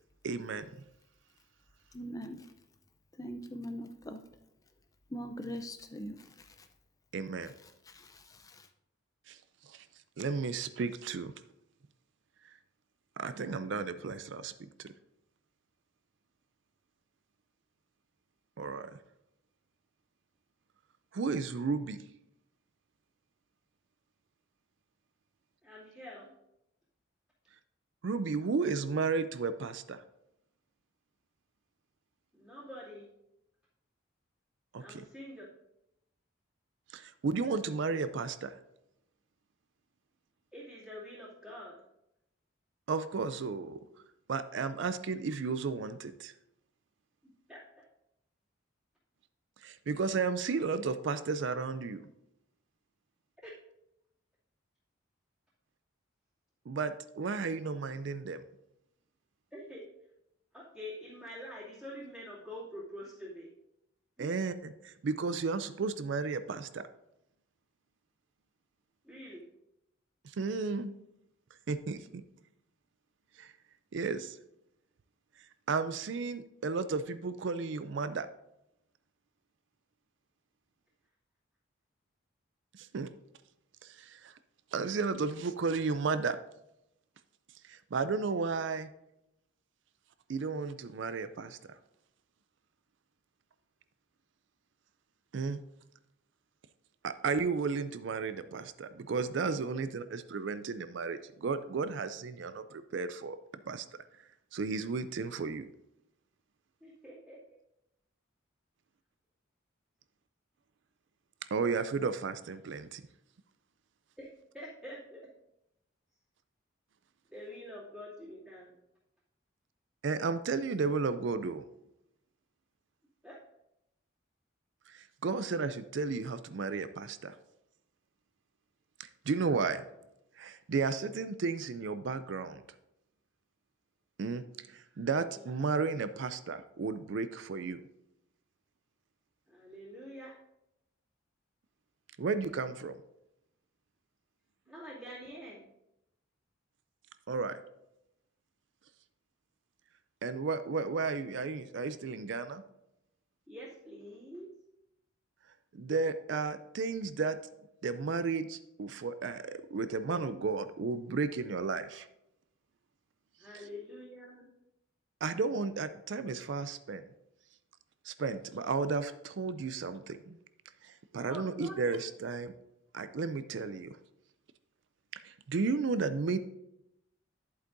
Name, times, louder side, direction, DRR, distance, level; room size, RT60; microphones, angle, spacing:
voice 1, 0.2-0.6 7.1-7.5 9.3-9.4 9.7-9.9 10.2-11.3 13.2-14.5 14.8-14.9 18.6-18.9 21.1-22.0 28.0-30.0 34.7-35.0 36.9-38.5 42.9-43.8 44.3-46.3 49.6-52.1 56.7-58.4 64.2-66.9 70.2-71.0 71.7-72.2 73.4-73.5 73.9-74.4 75.7-78.3 82.7-83.1 83.8-84.3 84.7-86.4 87.6-88.9 90.3-91.6 95.3-95.6 97.0-103.4 103.7-103.9 104.5-105.7 111.5-113.0 120.0-121.6 124.9-127.3 129.0-129.8 130.4-132.6 134.2-137.8 142.2-143.0 147.3-147.6 150.2-152.6 155.7-157.4 157.8-162.1 165.2-167.0 168.1-170.4 170.8-172.5 172.9-174.0 175.1-176.4, right 4 dB, 65° right, 12 dB, 0.4 m, -33 dB
voice 2, 1.9-2.5 3.2-4.2 5.1-6.7 7.9-8.7, equal, 15° left, 8 dB, 0.5 m, -42 dB
voice 3, 25.6-26.3 32.3-33.1 34.8-35.5 40.5-41.8 47.5-47.6 53.4-53.5 59.5-59.9 60.5-63.5 64.2-64.3 69.0-69.5 72.0-72.2 99.7-99.8 106.8-107.4 114.2-114.3 114.5-115.2 117.3-118.7 123.2-123.4 135.3-135.5 139.5-140.3 144.7-145.7 153.5-154.5 163.4-164.5 171.3-171.8, equal, 5° right, -10 dB, 2.4 m, -46 dB
11.0 x 8.0 x 2.6 m, 0.85 s
head